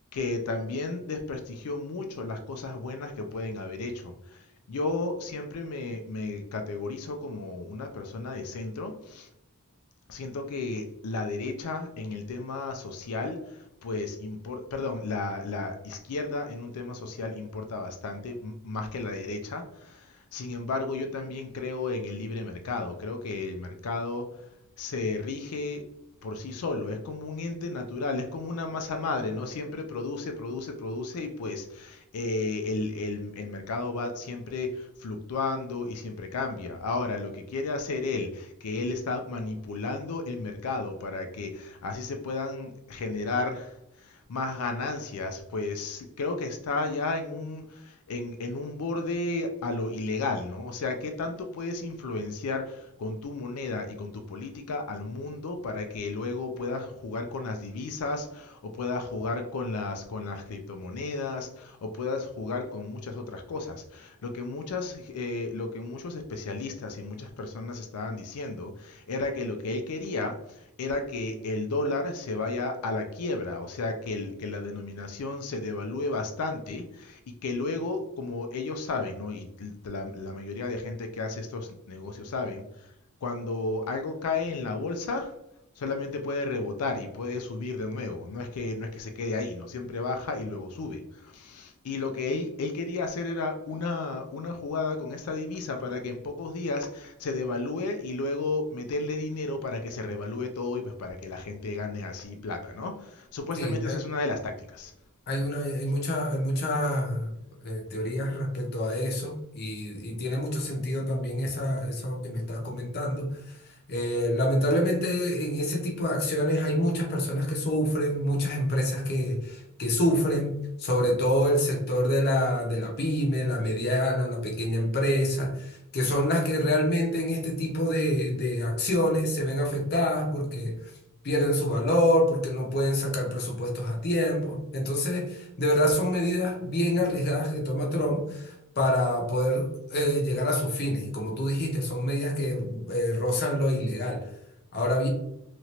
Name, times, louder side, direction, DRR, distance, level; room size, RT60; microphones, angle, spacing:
voice 1, 0.1-4.4 4.7-9.3 10.1-24.4 24.8-25.8 26.2-82.9 83.2-85.3 85.8-104.9, left 3 dB, 80° left, 5 dB, 0.4 m, -33 dB
voice 2, 103.6-104.0 105.3-107.3 107.6-130.9 131.2-144.3 144.7-145.1, equal, 50° left, 0 dB, 0.7 m, -27 dB
3.0 x 2.5 x 2.8 m, 0.80 s
head